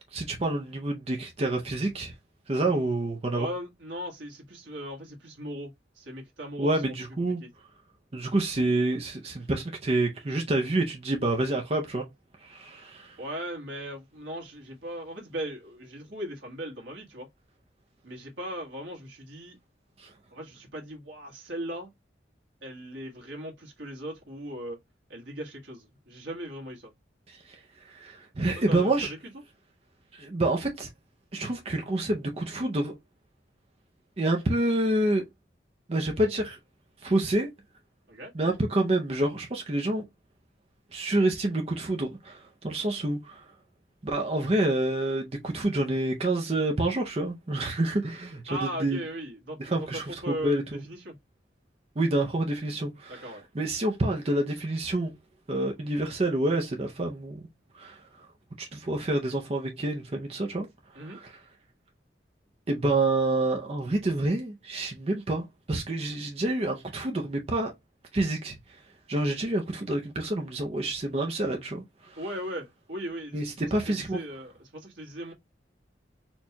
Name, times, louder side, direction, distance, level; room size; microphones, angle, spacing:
voice 1, 0.1-2.1 2.5-3.5 6.6-7.4 8.1-12.0 12.4-13.2 20.0-20.1 27.3-29.1 30.1-30.9 31.3-32.9 34.2-35.2 35.9-36.6 37.0-37.5 38.3-40.0 40.9-43.4 44.0-49.0 49.6-50.8 52.0-55.1 55.5-57.5 57.7-58.3 58.6-60.7 62.7-67.7 68.1-68.6 69.1-72.2 73.3-74.2, right 2 dB, 35° right, 0.5 m, -28 dB
voice 2, 3.3-6.9 7.4-7.5 13.2-17.3 18.0-19.6 20.3-21.9 22.6-24.8 25.1-26.9 28.5-29.3 38.1-38.3 48.5-51.1 53.1-53.4 60.9-61.2 72.2-75.3, right 1 dB, 90° right, 1.4 m, -38 dB
4.3 x 2.3 x 2.8 m
head